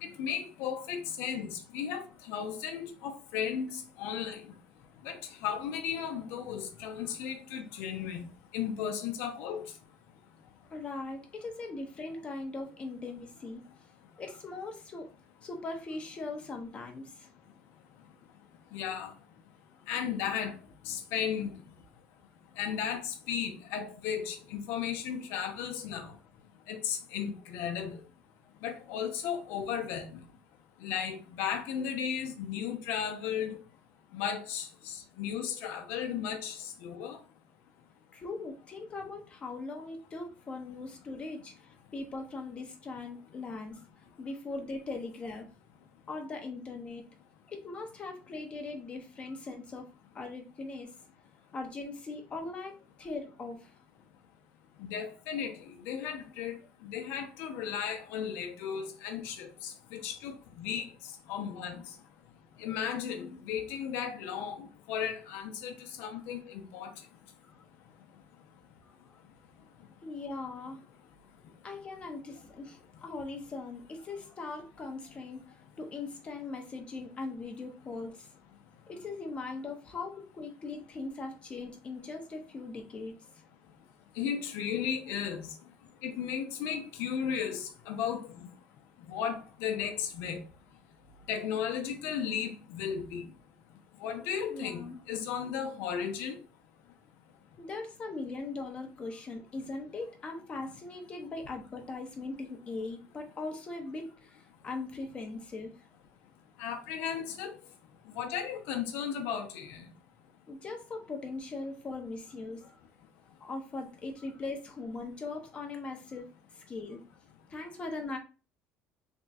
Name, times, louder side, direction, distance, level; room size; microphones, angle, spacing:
voice 1, 0.0-4.4 5.0-8.2 8.5-9.6 18.7-19.1 19.9-20.5 20.8-21.5 22.6-26.1 26.7-28.0 28.6-30.2 30.8-33.6 34.1-37.2 54.8-55.6 55.9-56.6 56.8-60.9 61.3-61.8 62.6-65.7 66.0-66.9 84.2-85.5 86.0-88.4 89.1-90.4 91.3-93.3 94.0-96.3 106.6-107.6 108.2-109.9, left 8 dB, 80° left, 0.8 m, -35 dB
voice 2, 10.7-13.6 14.2-15.1 15.4-17.3 38.1-45.5 46.1-47.0 47.5-49.9 50.1-50.9 51.5-53.8 68.8-68.9 70.0-70.8 71.6-78.3 78.9-83.3 94.5-95.0 97.6-105.7 110.5-112.7 113.4-117.0 117.5-118.2, left 3 dB, 30° left, 0.9 m, -40 dB
3.6 x 2.3 x 4.1 m
cardioid pair, 120°, 4 cm